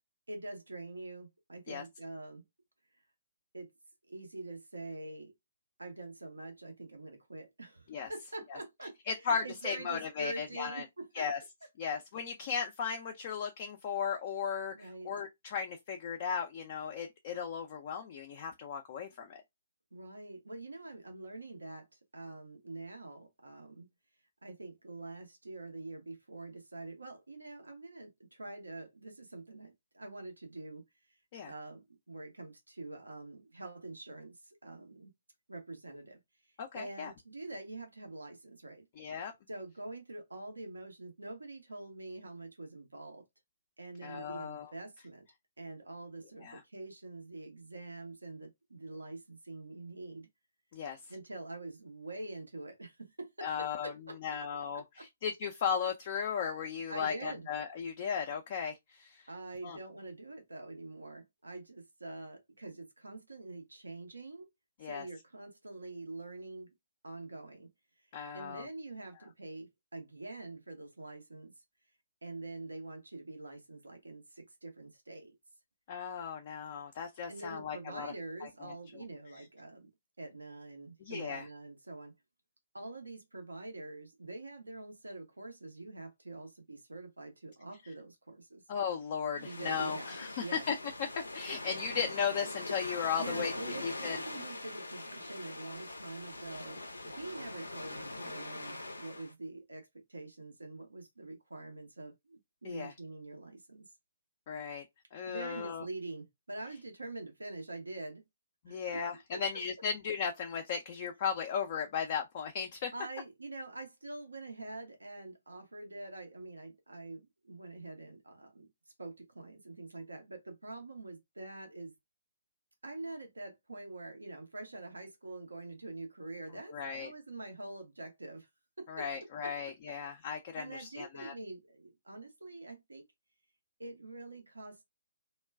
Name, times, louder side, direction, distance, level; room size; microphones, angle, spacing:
voice 1, 0.3-2.4 3.5-3.7 4.1-5.3 5.8-11.3 11.8-11.9 14.7-15.1 19.9-21.9 22.1-23.9 24.4-30.8 31.4-35.1 35.5-36.2 36.7-38.9 39.5-43.3 43.8-45.2 45.6-50.3 51.1-54.2 54.7-55.1 56.9-57.5 59.3-64.5 64.8-66.7 67.0-67.7 68.3-71.5 72.2-75.3 77.3-79.9 80.2-82.1 82.7-88.6 89.4-90.1 90.4-90.7 93.2-103.9 105.3-108.2 108.7-109.0 109.3-109.4 112.9-118.7 119.0-121.9 122.8-128.5 128.8-129.5 130.6-133.0 133.8-134.8, right 2 dB, 85° right, 0.9 m, -45 dB
voice 2, 9.1-10.8 11.1-11.4 11.8-19.4 31.3-31.5 36.6-37.1 39.0-39.3 44.0-44.7 46.4-46.6 50.7-51.0 53.4-53.9 54.2-59.3 59.6-59.8 64.8-65.0 68.1-68.7 75.9-78.1 78.4-78.7 81.0-81.5 88.7-91.1 91.3-93.5 93.8-94.2 102.6-102.9 104.5-104.8 105.1-105.8 108.6-112.9 126.7-127.1 128.9-131.3, left 6 dB, 40° left, 0.5 m, -36 dB
sound 1, 89.3-99.3, left 2 dB, 85° left, 0.5 m, -42 dB
2.3 x 2.2 x 3.3 m
figure-of-eight pair, 135°, 0 cm